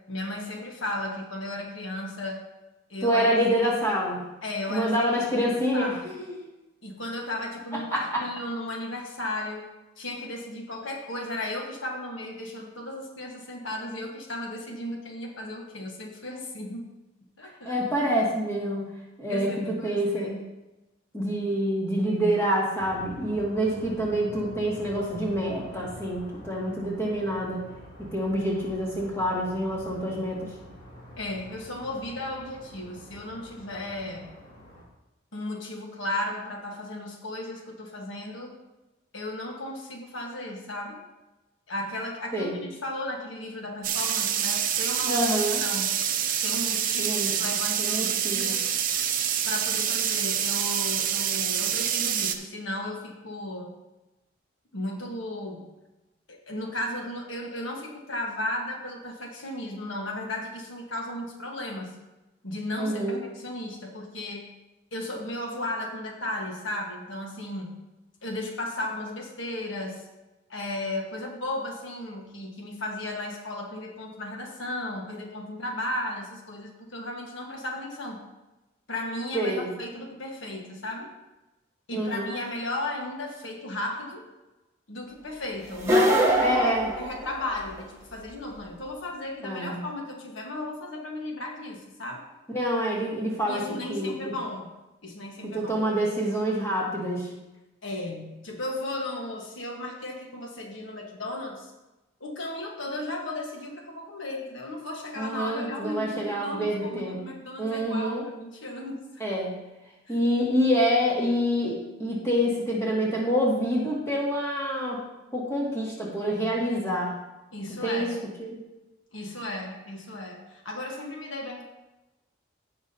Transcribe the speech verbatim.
Minha mãe sempre fala que quando eu era criança... Eu... Tu era líder da sala? É, eu era... Mandava nas criancinhas? E quando eu tava, tipo, num parquinho, num aniversário, tinha que decidir qualquer coisa, era eu que estava no meio, deixando todas as crianças sentadas e eu que estava decidindo quem ia fazer o quê. Eu sempre fui assim. É, parece mesmo. É, que tu tem esse de, de liderar, sabe? E eu vejo que também tu tem esse negócio de meta, assim, que tu é muito determinada e tem objetivos, assim, claros em relação às tuas metas. É, eu sou movida a objetivos. Se eu não tiver um motivo claro para estar tá fazendo as coisas que eu tô fazendo, eu não consigo fazer, sabe? Aquela, aquilo que a gente falou naquele livro da performance, né? Ter uma motivação, ter um motivo, para poder fazer. Eu, eu, eu preciso disso, senão eu fico muito... No caso, eu, eu não fico travada pelo perfeccionismo, não. Na verdade, isso me causa muitos problemas, de não uhum. ser perfeccionista, porque eu sou meio avoada com detalhes, sabe? Então, assim, eu deixo passar algumas besteiras, é, coisa boba, assim, que, que me fazia na escola perder ponto na redação, perder ponto em trabalho, essas coisas, porque eu realmente não prestava atenção. Pra mim, é melhor feito do que perfeito, sabe? E uhum. pra mim, é melhor ainda feito rápido do que perfeito. É, é retrabalho, é tipo fazer de novo. Não, então eu vou fazer que da é. melhor forma que eu tiver, mas eu vou fazer pra me livrar disso, sabe? Não, é, ele, ele fala isso nem que sempre é bom. Isso nem sempre é bom. Tu toma decisões rápidas. É, tipo, eu vou no... Se eu marquei aqui com você de ir no McDonald's, o caminho todo eu já vou decidir o que, é que eu vou comer, entendeu? Eu não vou chegar lá uhum, na hora. Tu não vai chegar no mesmo tempo. O McDonald's é igual há vinte anos. É. E, e, é, e, e ter esse temperamento é movido pela, por conquista, por realizar. Isso Tem é. Isso, que... isso é, isso é. Agora eu sempre me dei bem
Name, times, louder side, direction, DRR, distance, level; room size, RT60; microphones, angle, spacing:
voice 1, 0.1-2.4 2.9-3.3 3.6-3.7 4.4-5.1 5.4-6.1 6.8-9.6 10.0-16.8 17.4-17.8 19.3-20.5 31.2-34.3 35.3-38.5 39.1-41.0 41.7-45.9 46.4-48.6 49.5-53.7 54.7-55.7 56.3-62.0 62.4-64.4 64.9-67.8 68.2-70.1 70.5-78.2 78.9-81.1 81.9-84.2 84.9-86.7 87.0-92.2 93.5-94.7 95.0-95.8 97.8-101.7 102.2-109.0 110.1-110.2 117.5-118.1 119.1-121.6, left 1 dB, 75° left, 0 dB, 1.4 m, -35 dB
voice 2, 3.0-4.2 4.7-6.3 7.7-8.2 17.4-18.9 19.2-20.3 21.1-27.7 28.0-30.5 42.3-42.6 45.1-45.6 47.0-47.4 47.8-48.6 62.8-63.2 79.3-79.7 81.9-82.3 86.4-86.9 89.4-89.8 92.5-94.3 95.4-97.3 105.2-107.2 107.6-108.2 109.2-109.6 110.1-115.0 115.3-117.1 117.8-118.1 118.4-118.5, equal, 15° left, -5 dB, 2.1 m, -27 dB
sound 1, 22.8-34.8, equal, 45° left, 2.3 m, -47 dB
sound 2, 43.8-52.3, right 9 dB, 45° right, 0.6 m, -26 dB
sound 3, 85.8-87.8, right 1 dB, 15° right, 0.9 m, -23 dB
16.0 x 6.1 x 2.8 m, 1.0 s
head